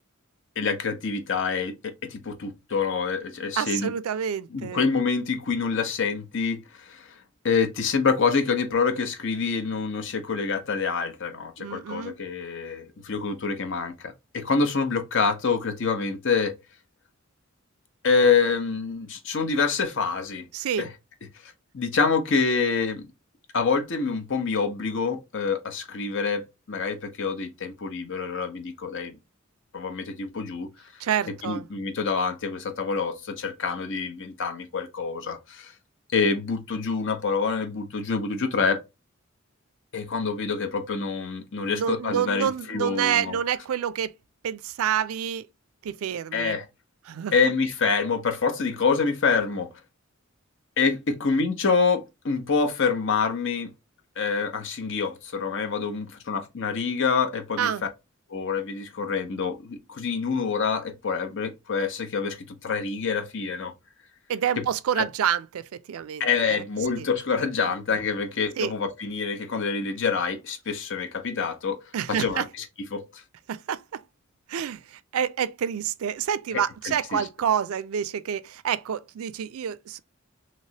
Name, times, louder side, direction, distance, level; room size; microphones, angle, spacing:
voice 1, 0.6-3.9 4.5-7.1 7.4-16.5 18.0-20.5 20.8-20.9 21.7-23.0 23.5-29.2 29.7-30.7 31.4-35.7 36.1-38.8 39.9-43.4 46.3-46.6 47.3-49.7 50.8-53.7 54.2-57.7 58.3-63.7 64.6-64.7 65.0-65.1 66.2-71.8 72.2-72.4 72.9-73.0 76.8-77.2, left 5 dB, 60° left, 0.8 m, -26 dB
voice 2, 3.6-4.8 11.6-12.2 20.5-20.9 31.0-31.7 41.6-44.1 44.4-45.5 45.8-46.6 47.1-47.3 57.6-57.8 64.3-66.6 66.9-67.1 68.6-68.7 71.9-72.5 73.5-74.0 74.5-80.0, right 8 dB, 90° right, 0.4 m, -28 dB
3.2 x 2.9 x 2.8 m
head